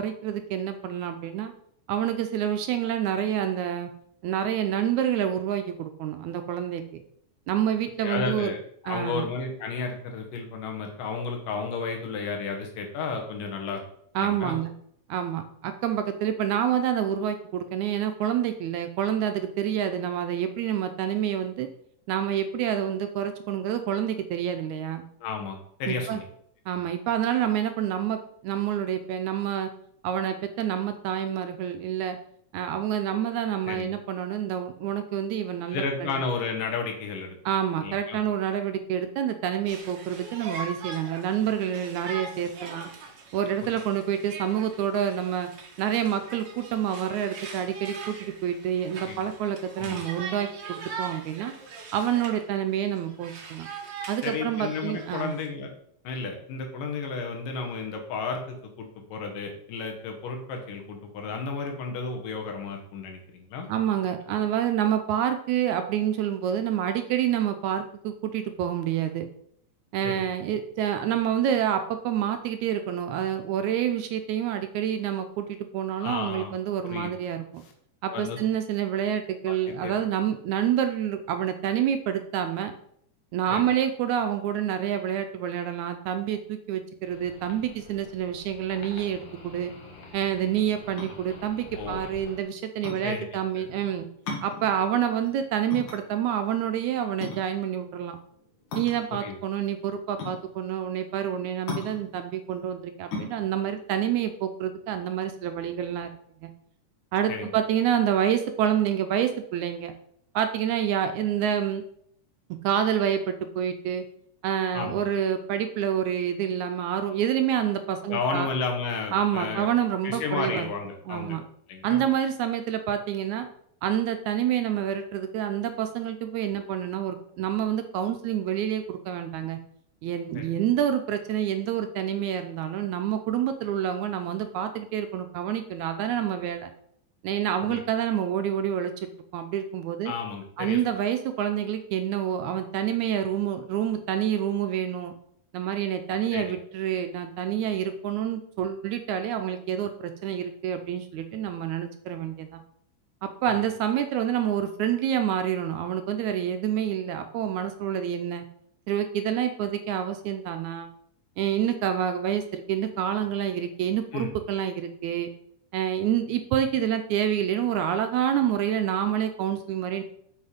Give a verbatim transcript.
குறைக்கிறதுக்கு என்ன பண்ணலாம் அப்டின்னா, அவனுக்கு சில விஷயங்கள நெறைய அந்த நெறைய நண்பர்கள உருவாக்கி குடுக்கணும், அந்த குழந்தைக்கு. நம்ம வீட்ல வந்து அதாவது, ஆ. அவங்க ஒரு மாரி தனியா இருக்கிறத ஃபீல் பண்ணாம இருக்க, அவங்களுக்கு அவங்க வயதுள்ள யாரையாவது சேர்த்தா கொஞ்சம் நல்லா இருக்கும். இல்லைங்களா? ஆமாங்க. ஆமா. அக்கம் பக்கத்துல இப்ப நாம தான் அத உருவாக்கி குடுக்கணும். ஏன்னா குழந்தைக்குல்ல. குழந்தை அதுக்கு தெரியாது. நம்ம அத எப்படி நம்ம தனிமைய வந்து நாம எப்படி அத வந்து குறைச்சுக்கணுங்கிறது குழந்தைக்கு தெரியாது இல்லையா? ஆமாங்க. சரியா இப்ப சொன்னீங்க. ஆமா. இப்ப அதனால நம்ம என்ன பண்ணணும், நம்ம நம்மளுடைய பெ நம்ம அவன பெத்த நம்ம தாய்மார்கள், இல்ல அ அவங்க நம்ம தான் நம்ம சரி. என்ன பண்ணணும், இந்த உனக்கு வந்து இவன் நல்ல ஃப்ரெண்ட். இதற்கான ஒரு நடவடிக்கைகள் எடுக்கணும். ஆமா. இல்லைங்களா? கரெக்ட்டான ஒரு நடவடிக்கை எடுத்து, அந்த தனிமைய போக்குறதுக்கு நம்ம வழி செய்யலாங்க. நண்பர்கள் நெறைய சேர்க்கலாம். ஒரு இடத்துல புரியுது. கொண்டு போயிட்டு சமூகத்தோட நம்ம நெறைய மக்கள் கூட்டமா வர்ற இடத்துக்கு அடிக்கடி கூட்டிட்டு போயிட்டு, இந்த பழக்கவழக்கத்துல நம்ம உண்டாக்கி குடுத்துட்டோம் அப்டின்னா, அவனுடைய தனிமைய நம்ம போக்கிக்கலாம். சரி, அதுக்கப்புறம் இப்ப இந்த மாரி பார்த்தீங்கன்னா ஆ. குழந்தைங்கள இல்ல. இந்த குழந்தைகள வந்து நாம இந்த பார்க்குக்கு கூட்டு போறது, இல்ல க பொருட்காட்சிகள் கூட்டு போறது, அந்த மாரி பண்றது உபயோகரமா இருக்கும்னு நெனைக்கிறீங்களா? ஆமாங்க. அந்த மாரி நம்ம பார்க்கு அப்டின்னு சொல்லும்போது, நம்ம அடிக்கடி நம்ம பார்க்குக்கு கூட்டிட்டு போக முடியாது. அ சரி. இ ச நம்ம வந்து அப்பப்ப மாத்திக்கிட்டே இருக்கணும். அ ஒரே விஷயத்தையும் அடிக்கடி நம்ம கூட்டிட்டு ஆ போனாலும், அவங்களுக்கு வந்து ஒரு புரியுது. மாதிரியா இருக்கும். அப்ப வந்து சின்ன சின்ன விளையாட்டுக்கள், மாத்திட்டே அதாவது இருக்கணும். நம் நண்பர்கள் அவன தனிமைப்படுத்தாம, சரி. நாமளே கூட அவன் கூட நெறைய விளையாட்டு விளையாடலாம். தம்பிய தூக்கி வச்சுக்கிறது, தம்பிக்கு சின்ன சின்ன விஷயங்கள்லாம் நீயே எடுத்து குடு. அ இத நீயே பண்ணி குடு. தம்பிக்கு ஓ! பாரு, இந்த விஷயத்த நீ விளையாட்டு சரி, காமி சரி. ம். அப்ப அவன வந்து தனிமைப்படுத்தாம, அவனோடயே அவன ஜாயின் பண்ணி விட்டுறலாம். நீ தான் புரியுது. பார்த்துக்கணும். நீ பொறுப்பா பார்த்துக்கணும். உன்னைய பாரு உன்னைய நம்பி தான் இந்த தம்பி கொண்டு வந்திருக்கேன் அப்படின்னு அந்த மாரி தனிமைய போக்குறதுக்கு அந்த மாரி சில வழிகள்லாம் இருக்குங்க. அடுத்து சரிங்க. பார்த்தீங்கன்னா, அந்த வயசு குழந்தைங்க, வயசு பிள்ளைங்க. பார்த்தீங்கன்னா, யா இந்த ம், காதல் வயப்பட்டு போயிட்டு, அ ஆமா. ஒரு படிப்புல ஒரு இது இல்லாம ஆர்வம் எதுலயுமே அந்த பசங்களுக்கு ஆ கவனம் இல்லாம ஆமா. அ கவனம் ரொம்ப திசை குறைவா மாறிருவாங்க இருக்கும். அவங்க. ஆமா. இல்லைங்களா? அந்த மாரி சமயத்துல பார்த்தீங்கன்னா, அந்த தனிமைய நம்ம விரட்டுறதுக்கு அந்த பசங்கள்ட்ட போய் என்ன பண்ணுனா, ஒரு நம்ம வந்து கவுன்சிலிங் வெளியிலேயே குடுக்க வேண்டாங்க. என் சரி. எந்த ஒரு பிரச்சனை, எந்த ஒரு தனிமையா இருந்தாலும், நம்ம குடும்பத்தில உள்ளவங்க நம்ம வந்து பார்த்துக்கிட்டே இருக்கணும், கவனிக்கணும். அதானே நம்ம வேல. ஏன்னா புரியுது. அவங்களுக்காக தான் நம்ம ஓடி ஓடி உழைச்சிட்டு இருக்கோம். அப்படி இருக்கும்போது, ஆமாங்க. சரியா அந்த சொன்னீங்க. வயசு குழந்தைங்களுக்கு என்னவோ, அவன் தனிமையா ரூமு ரூமு தனி ரூமு வேணும். இந்த மாரி என்னைய தனியா சரி. விட்டுரு. நான் தனியா இருக்கணும்னு சொல்லிட்டாலே, அவங்களுக்கு ஏதோ ஒரு பிரச்சனை இருக்கு அப்படின்னு சொல்லிட்டு நம்ம நெனச்சுக்கிற வேண்டியது தான். அப்ப அந்த புரியுது. சமயத்துல வந்து நம்ம ஒரு ஃப்ரெண்ட்லியா மாறிறணும். அவனுக்கு வந்து வேற எதுவுமே இல்ல. அப்போ உன் மனசுல உள்ளது என்ன? சரி ஓகே. இதெல்லாம் இப்போதைக்கு அவசியம் தானா? அ இன்னும் க வ வயசு இருக்கு. இன்னும் காலங்கள்லாம் இருக்கு. இன்னும் ம். பொறுப்புக்கள்லாம் இருக்கு. அ இந் இப்போதைக்கு இதெல்லாம் தேவையில்லைன்னு ஒரு அழகான முறையில நாமளே கவுன்சிலிங் மாரி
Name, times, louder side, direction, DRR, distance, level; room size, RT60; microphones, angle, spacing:
voice 1, 0.0-1.5 1.9-3.9 4.2-7.0 7.5-8.5 8.9-9.3 14.2-14.7 15.1-21.7 22.1-25.1 25.9-26.2 26.7-29.7 30.0-32.2 32.5-36.2 37.5-42.9 43.3-45.5 45.8-51.5 51.9-53.7 54.1-55.4 63.7-69.3 69.9-77.6 78.0-82.7 83.3-89.7 90.1-94.1 94.4-98.2 98.8-106.1 106.4-106.5 107.1-109.9 110.4-111.8 112.6-114.0 114.4-118.5 119.1-120.7 121.1-121.4 121.8-123.5 123.8-129.6 130.0-136.7 137.2-138.9 139.3-140.1 140.6-145.1 145.5-152.6 153.2-158.5 158.9-160.9 161.4-165.3 165.7-170.0, right 10 dB, 80° right, 7 dB, 1.9 m, -28 dB
voice 2, 8.0-8.6 8.8-13.8 14.2-14.6 25.2-26.3 26.7-26.9 33.7-33.9 35.7-37.4 37.8-38.2 43.6-43.7 49.1-49.2 49.8-50.0 54.2-55.7 56.0-63.7 70.0-70.2 76.0-76.5 76.8-77.1 77.6-77.7 78.1-78.4 79.5-79.6 79.8-79.9 83.5-83.6 91.8-92.0 93.0-93.6 99.1-99.4 107.3-107.5 114.7-115.0 118.0-119.7 120.0-121.4 121.7-122.0 130.3-130.5 137.6-137.8 140.1-141.0 146.3-146.5 164.1-164.3, left 4 dB, 90° left, 3 dB, 3.1 m, -32 dB
Conversation, 39.7-52.5 52.8-55.5, right 5 dB, 60° right, 1.2 m, -41 dB
sound 1, 87.1-92.4, left 2 dB, 55° left, 2.8 m, -46 dB
sound 2, 91.0-105.2, left 3 dB, 70° left, 3.4 m, -39 dB
8.2 x 5.6 x 5.1 m, 0.67 s
omnidirectional pair, 3.7 m